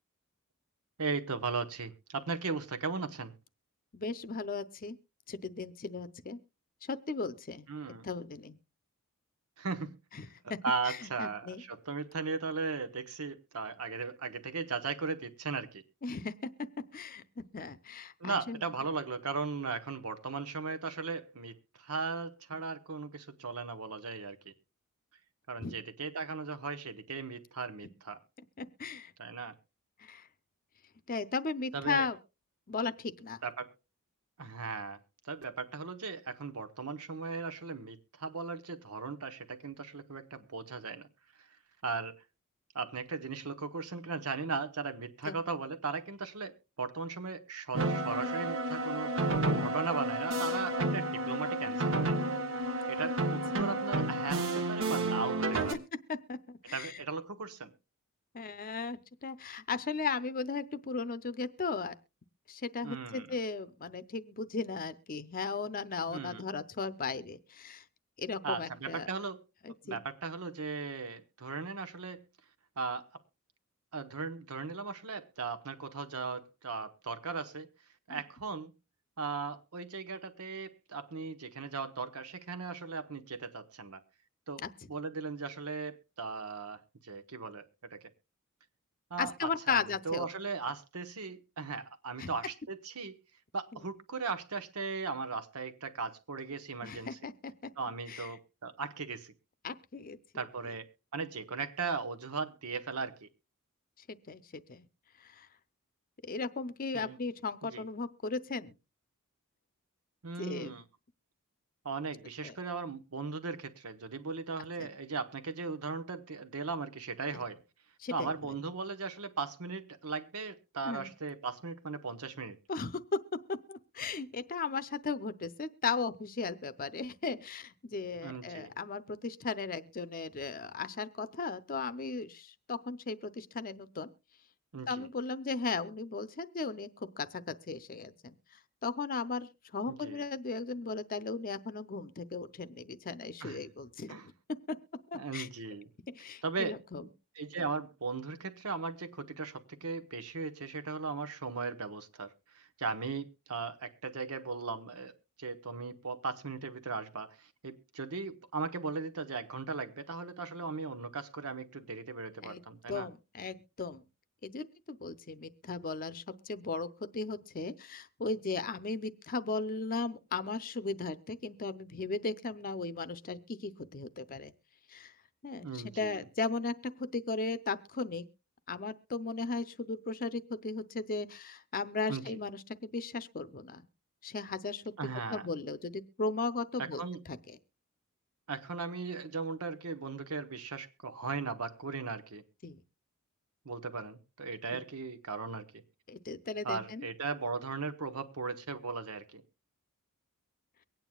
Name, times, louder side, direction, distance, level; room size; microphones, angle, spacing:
voice 1, 1.0-3.3 7.7-8.1 9.6-10.0 10.6-15.8 18.2-24.5 25.5-28.2 29.2-29.6 31.7-32.1 33.4-33.7 34.4-41.1 41.4-41.5 41.8-42.2 42.7-52.2 52.9-55.7 56.7-57.7 62.8-63.4 66.1-66.4 68.4-69.4 69.8-72.2 72.8-73.1 73.9-77.7 78.1-78.7 79.2-84.0 84.5-88.1 89.1-93.2 93.5-97.2 97.8-99.3 100.3-103.3 106.9-107.2 107.6-107.8 110.2-110.8 111.8-117.6 118.1-122.6 128.2-128.7 134.7-135.1 139.9-140.2 143.4-143.6 144.1-144.3 145.1-145.9 146.4-147.1 147.3-155.1 155.4-163.1 175.6-176.2 182.1-182.4 185.0-185.4 186.8-187.2 188.5-192.4 193.6-195.8 196.6-199.4, right 4 dB, 90° right, 1.1 m, -37 dB
voice 2, 3.9-5.0 5.3-6.4 6.9-7.7 8.0-8.6 10.1-10.3 10.9-11.6 16.0-16.3 16.9-18.6 25.6-25.7 28.6-29.1 30.0-30.3 31.1-32.2 32.7-33.4 45.2-45.4 55.7-55.8 56.1-57.0 58.3-61.9 62.5-67.8 68.2-69.1 69.6-70.0 78.1-78.2 84.6-84.7 89.2-90.2 92.2-92.3 96.8-97.7 98.1-98.3 99.6-100.2 104.3-104.4 104.7-104.8 105.2-105.5 106.2-108.7 110.4-110.7 112.4-112.5 118.0-118.3 120.8-121.1 122.7-123.0 123.5-134.1 134.9-138.4 138.8-144.1 145.1-145.5 146.1-147.0 162.4-162.6 162.9-164.0 164.4-166.9 167.1-174.5 174.9-175.1 175.4-178.2 178.7-183.9 184.2-184.8 185.3-187.0 187.3-187.4 192.6-192.8 194.7-194.8 196.1-197.1, left 4 dB, 40° left, 0.7 m, -36 dB
sound 1, 47.7-55.7, right 2 dB, 60° right, 1.1 m, -31 dB
23.0 x 9.1 x 2.3 m
head